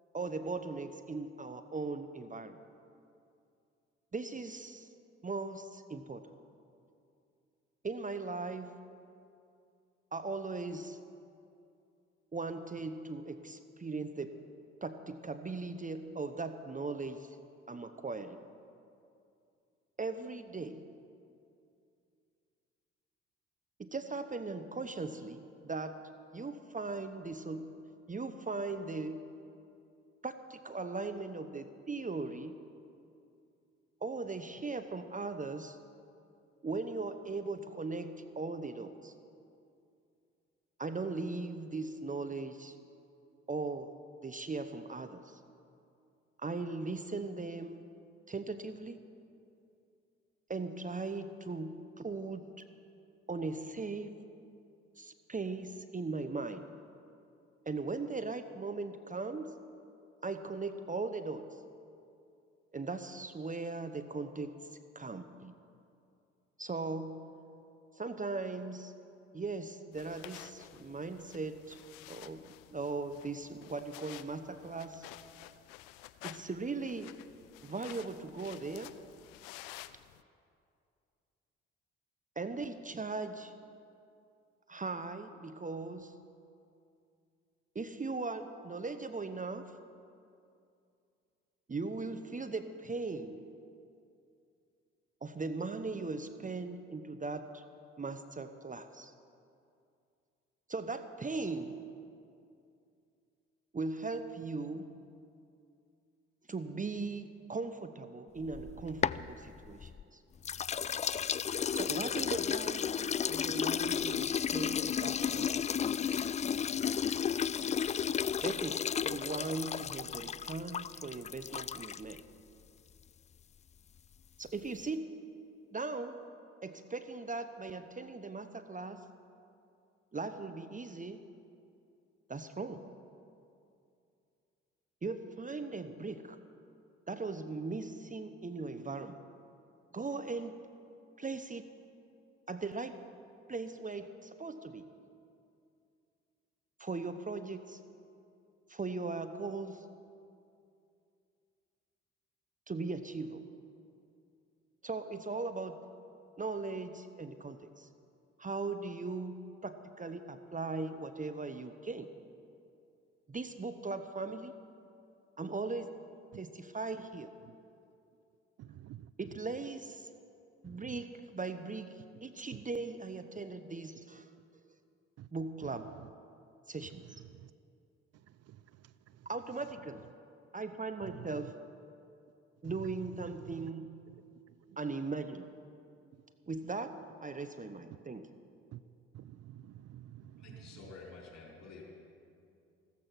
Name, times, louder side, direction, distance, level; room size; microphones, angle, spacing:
voice 1, 0.1-2.6 4.1-4.9 5.2-6.3 7.8-8.8 10.1-11.0 12.3-14.5 14.8-17.4 17.7-18.4 20.0-20.9 23.8-29.4 30.2-32.6 34.0-35.8 36.6-39.1 40.8-42.8 43.5-43.9 44.2-45.4 46.4-47.8 48.3-49.0 50.5-52.4 53.3-54.1 55.0-56.6 57.7-59.7 60.2-61.6 62.7-65.5 66.6-67.5 67.9-68.9 69.3-71.8 72.1-75.1 76.2-77.2 77.6-78.9 82.4-83.5 84.7-86.2 87.7-89.6 91.7-93.6 95.2-97.6 98.0-99.1 100.7-102.0 103.7-105.1 106.5-110.2 111.7-116.2 118.4-122.3 124.4-125.4 125.7-126.3 126.6-129.0 130.1-131.3 132.3-132.8 135.0-136.4 137.1-139.2 139.9-140.7 141.2-141.7 142.5-142.9 143.5-144.9 146.8-147.8 148.7-149.8 152.7-153.6 154.8-155.8 156.4-157.9 158.4-162.1 163.3-164.5 165.4-165.9 166.3-167.3 169.2-170.1 170.6-174.3 175.3-176.0 176.7-177.2 179.3-180.1 180.5-181.6 182.6-184.2 184.8-185.5 186.5-186.9 187.2-188.4, right 3 dB, 25° right, 0.9 m, -39 dB
sound 1, 69.9-80.2, left 15 dB, 75° left, 0.6 m, -52 dB
sound 2, 108.4-110.0 110.4-122.2, left 8 dB, 20° left, 0.3 m, -33 dB
voice 2, 168.6-169.1 170.6-171.0 172.5-172.6 175.2-175.3 175.6-176.0 177.2-177.5 178.1-179.3 181.0-181.3 182.8-182.9 183.2-183.7 184.1-184.8 188.7-188.8 189.1-190.8, right 13 dB, 50° right, 0.5 m, -51 dB
voice 3, 190.4-191.8, left 4 dB, 55° left, 4.5 m, -50 dB
15.0 x 14.0 x 6.2 m
hypercardioid pair, 45°, 33 cm